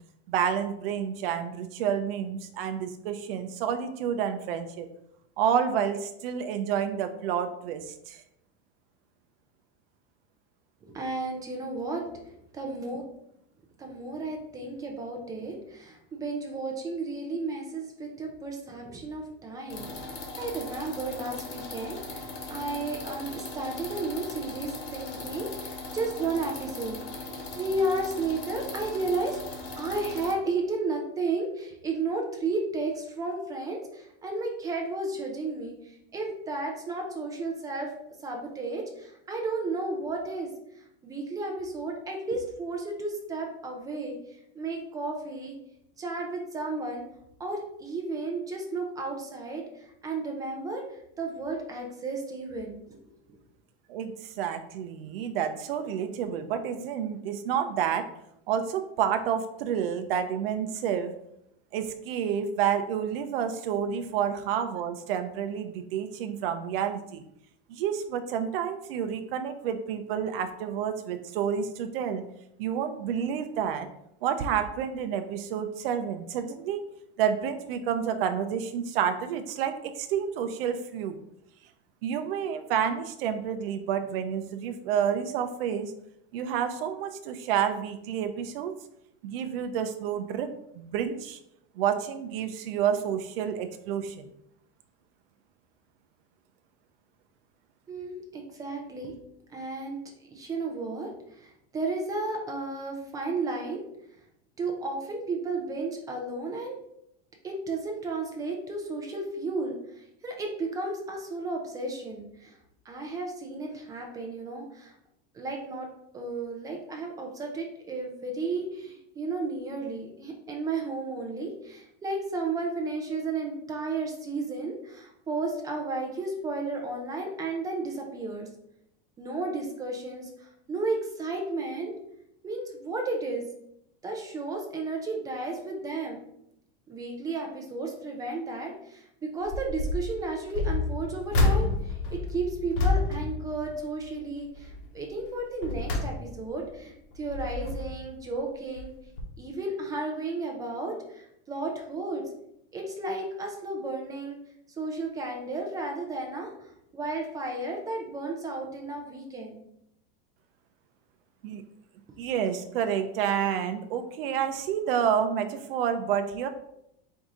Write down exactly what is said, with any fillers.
Balanced brain chant, ritual memes and discussion, solitude and friendship, all while still enjoying the plot twist. And you know what? The more the more I think about it, binge watching really messes with your perception of time. I remember last weekend I um, started a new series thinking just one episode. Three hours later, I realized I had eaten nothing, ignored three texts from friends, and my cat was judging me. If that's not social self sabotage, I don't know what is. Weekly episode at least force you to step away, make coffee, chat with someone, or even just look outside and remember the world exists even. Exactly, that's so relatable. But isn't it's not that also part of thrill, that immersive escape where you live a story for hours, temporarily detaching from reality? Yes, but sometimes you reconnect with people afterwards with stories to tell. You won't believe that what happened in episode seven. Suddenly, that bridge becomes a conversation starter. It's like extreme social fuel. You may vanish temporarily, but when you re- uh, resurface, you have so much to share. Weekly episodes give you the slow drip bridge. Watching gives you a social explosion. Hmm, exactly. And you know what? There is a uh, fine line. Too often people binge alone and it doesn't translate to social fuel. You know, it becomes a solo obsession. I have seen it happen, you know, like not uh, like I have observed it uh, very, you know, nearly in my home only. Like someone finishes an entire season, posts a vague spoiler online, and then disappears. No discussions, no excitement. Means what it is? The show's energy dies with them. Weekly episodes prevent that because the discussion naturally unfolds over time. It keeps people anchored socially, waiting for the next episode, theorizing, joking, even arguing about plot holes. It's like a slow burning social candle rather than a wildfire that burns out in a weekend. Y- Yes, correct. And okay, I see the metaphor, but here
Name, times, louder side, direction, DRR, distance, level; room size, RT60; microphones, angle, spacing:
voice 1, 0.3-4.9 5.4-8.2 53.9-58.1 58.5-61.1 61.7-67.2 67.7-72.2 72.6-73.9 74.2-76.8 77.2-81.2 82.0-85.9 86.3-88.7 89.2-90.5 90.8-91.4 91.8-94.3 161.4-161.6 162.2-166.5, right 8 dB, 75° right, 7 dB, 0.5 m, -29 dB
voice 2, 10.8-12.0 12.5-13.0 13.8-27.0 27.5-37.9 38.2-44.2 44.5-45.5 46.0-47.0 47.4-50.8 51.2-53.0 53.3-53.4 97.9-99.1 99.5-100.0 100.3-103.8 104.6-106.8 107.4-112.6 112.9-114.9 115.3-115.9 116.1-128.5 129.2-131.9 132.4-133.4 134.0-136.2 136.9-148.9 149.4-152.2 152.7-154.4 154.8-159.6, right 3 dB, 10° right, 1 dB, 0.4 m, -33 dB
sound 1, 19.7-30.3, left 2 dB, 40° left, 1.1 m, -39 dB
sound 2, 139.4-140.1 140.5-144.2 144.5-144.9 145.4-146.6 147.1-148.1 148.8-148.9 149.2-149.3, left 3 dB, 65° left, 1.0 m, -29 dB
4.6 x 2.7 x 3.7 m, 0.77 s
supercardioid pair, 165°, 29 cm